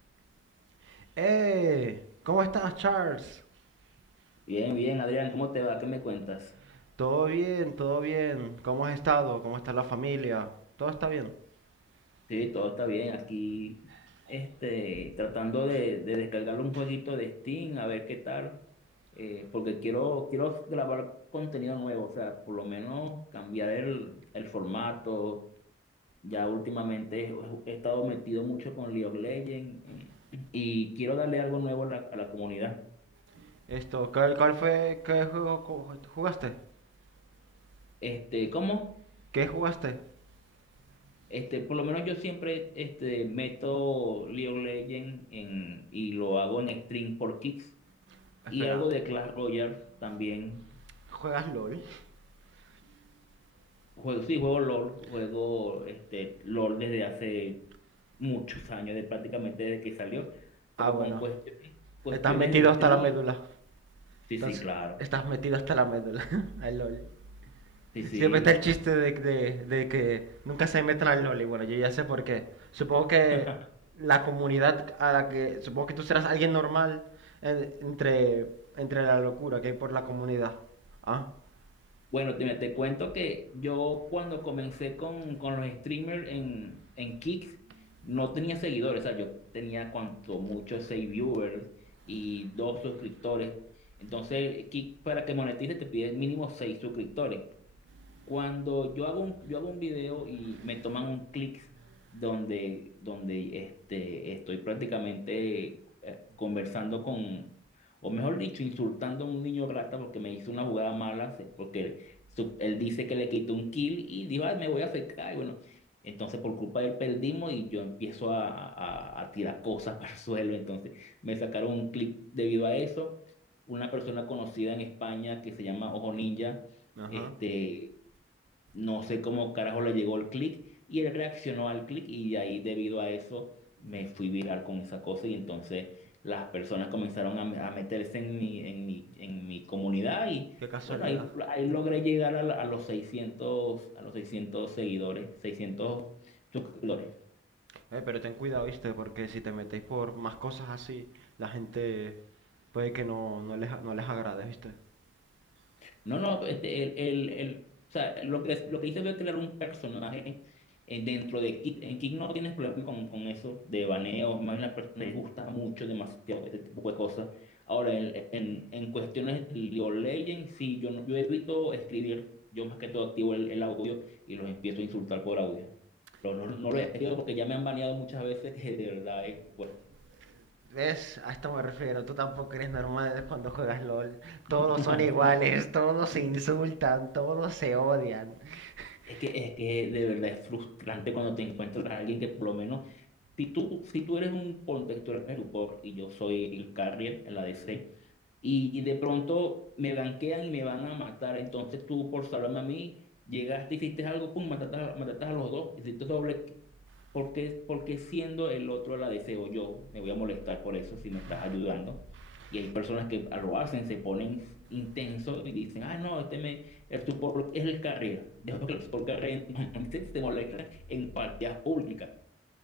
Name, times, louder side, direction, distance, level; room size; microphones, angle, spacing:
voice 1, 0.9-3.4 7.0-10.5 10.8-11.3 14.3-14.4 33.3-36.6 39.3-40.0 48.4-48.8 51.1-52.0 60.8-61.2 62.1-63.4 64.4-64.7 65.0-67.1 68.0-73.5 74.0-80.6 81.1-81.3 92.1-92.2 100.5-100.8 127.0-127.3 140.7-141.3 147.9-151.0 151.4-152.2 152.7-154.7 180.7-189.2 192.2-192.3 211.2-211.5 212.2-212.6, right 5 dB, 80° right, 0.4 m, -29 dB
voice 2, 4.5-6.5 12.3-13.8 14.3-18.6 19.2-25.4 26.2-30.0 30.3-32.8 38.0-38.9 41.3-47.7 48.5-50.6 54.0-57.6 58.2-60.3 60.8-61.3 61.6-61.7 62.0-63.1 64.3-65.0 67.9-68.5 82.1-87.6 88.0-91.7 92.1-93.6 94.0-97.4 98.3-101.7 102.1-105.8 106.0-107.4 108.0-115.6 116.0-123.1 123.7-126.6 127.1-127.9 128.7-130.6 130.9-133.5 133.8-135.9 136.2-140.5 140.9-146.1 146.5-147.1 155.8-157.6 157.9-160.3 160.9-167.3 167.7-175.7 176.2-179.7 184.8-185.3 186.2-186.4 189.1-192.9 193.4-197.8 198.4-202.9 203.3-206.6 207.1-212.0 212.5-222.1, left 2 dB, 40° left, 0.5 m, -33 dB
6.2 x 2.1 x 4.0 m
head